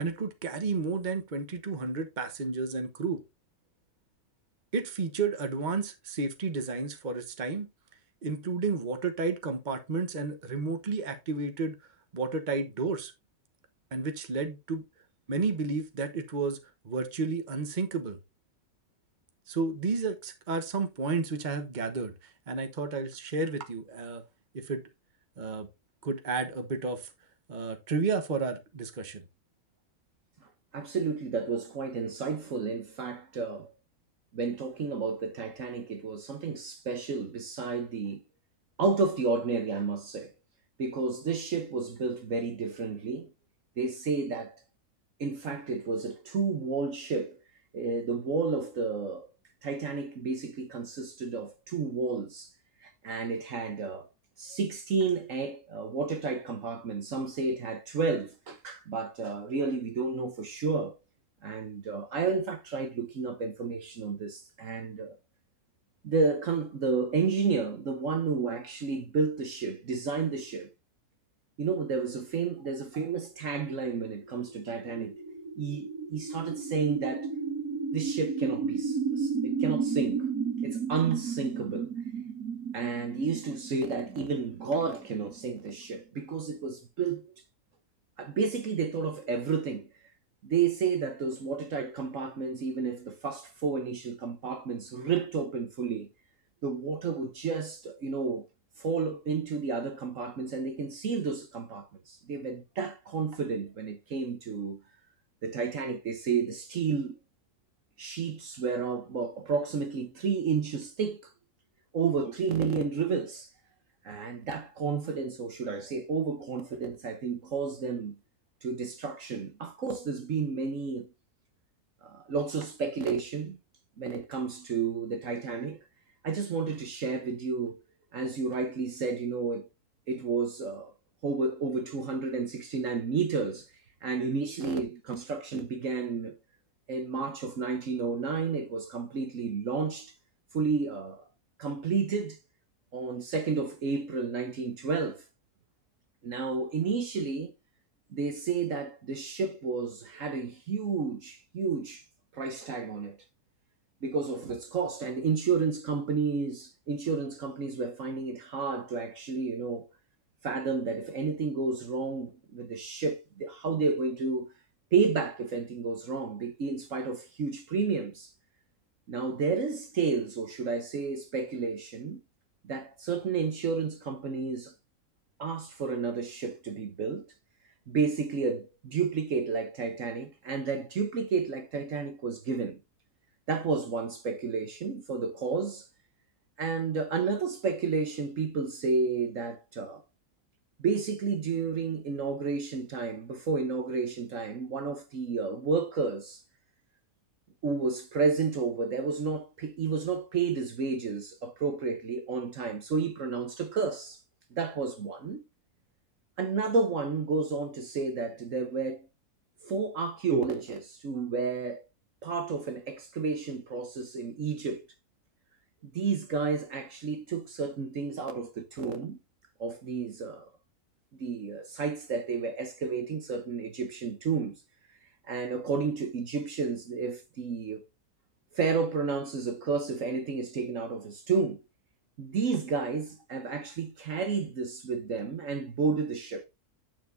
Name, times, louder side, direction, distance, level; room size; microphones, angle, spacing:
voice 1, 0.0-3.2 4.7-7.7 8.2-11.8 12.1-13.1 13.9-14.8 15.3-16.6 16.8-18.2 19.5-24.2 24.5-24.8 25.4-25.7 26.0-27.1 27.5-29.2, right 4 dB, 35° right, 1.1 m, -32 dB
voice 2, 30.7-33.7 34.3-38.2 38.8-40.3 40.8-43.3 43.8-44.6 45.2-47.4 47.7-49.3 49.6-52.5 52.8-54.1 54.4-60.9 61.4-65.1 66.0-70.7 71.6-75.1 75.6-77.3 77.9-80.3 80.6-81.9 82.7-87.3 88.2-89.9 90.4-96.1 96.6-98.5 98.8-104.8 105.4-107.2 108.0-111.3 111.9-113.5 114.0-118.2 118.6-121.1 122.0-123.6 124.0-125.8 126.2-127.8 128.1-129.7 130.1-130.9 131.2-133.7 134.0-136.4 136.9-140.1 140.5-141.2 141.6-142.4 142.9-145.2 146.2-147.5 148.1-152.0 152.3-153.2 154.0-159.9 160.4-164.5 164.9-168.3 169.1-172.2 172.6-174.7 175.4-177.2 177.9-182.8 183.5-185.9 186.6-190.0 190.8-196.4 197.6-204.2 204.5-205.5 206.4-209.1 209.6-211.8 212.2-214.8 215.8-219.2 219.6-220.5 221.2-224.6 225.3-227.8 228.5-231.6 232.2-236.5, right 5 dB, 60° right, 1.3 m, -31 dB
sound 1, 74.2-86.0, right 6 dB, 80° right, 2.9 m, -33 dB
9.1 x 7.0 x 2.7 m
omnidirectional pair, 1.6 m